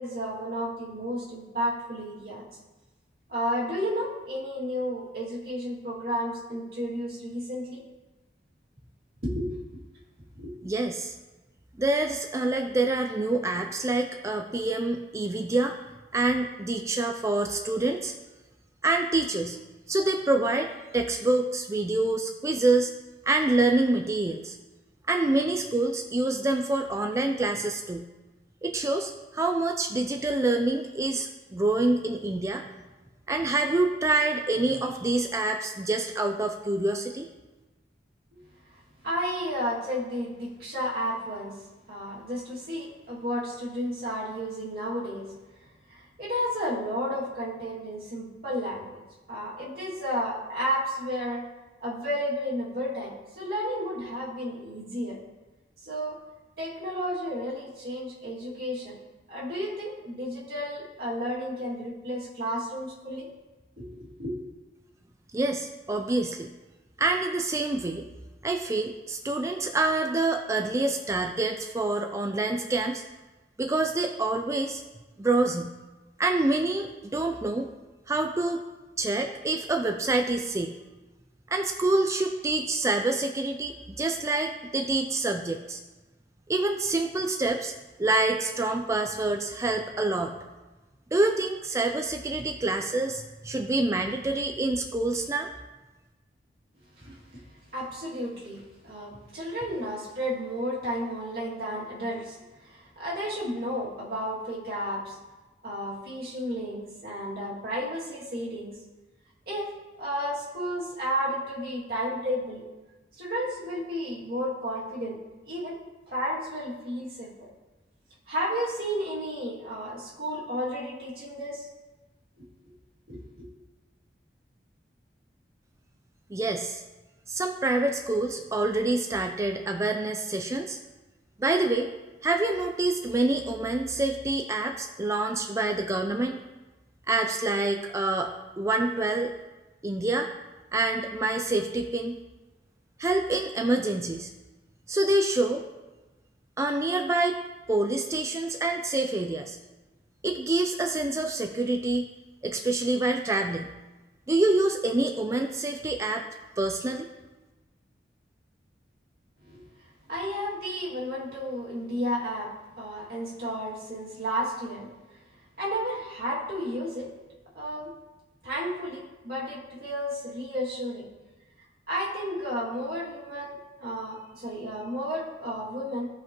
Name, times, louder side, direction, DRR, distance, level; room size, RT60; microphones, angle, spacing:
voice 1, 0.0-2.4 3.3-7.8 9.2-9.6 10.4-10.5 38.3-38.4 38.7-38.8 39.0-41.5 41.9-45.2 45.9-49.0 49.3-51.4 51.8-55.2 55.8-56.2 56.6-58.9 59.3-63.2 63.8-64.3 97.0-97.4 97.7-105.2 105.6-108.7 109.5-109.7 110.0-112.6 113.2-115.2 115.5-115.8 116.1-117.5 118.3-121.7 123.1-123.5 159.5-159.6 160.1-162.5 162.8-164.9 165.6-167.1 167.5-167.9 168.4-171.1 171.9-176.1, equal, 55° right, -6 dB, 2.3 m, -32 dB
voice 2, 10.6-11.1 11.8-15.8 16.1-18.1 18.8-19.6 19.9-22.9 23.3-24.6 25.1-28.1 28.6-32.7 33.3-37.3 65.3-66.5 67.0-68.1 68.4-73.0 73.6-74.8 75.2-75.7 76.2-77.7 78.1-78.6 79.0-80.8 81.5-85.8 86.5-87.7 88.0-90.3 91.1-95.5 126.3-126.8 127.3-130.8 131.4-131.9 132.2-136.4 137.1-138.3 138.6-139.3 139.8-140.3 140.7-142.2 143.0-144.3 144.9-145.6 146.6-147.4 147.7-149.6 150.2-152.1 152.4-153.7 154.3-156.3 156.6-157.1, right 2 dB, 15° right, 4 dB, 0.3 m, -26 dB
13.5 x 5.2 x 3.0 m, 1.1 s
head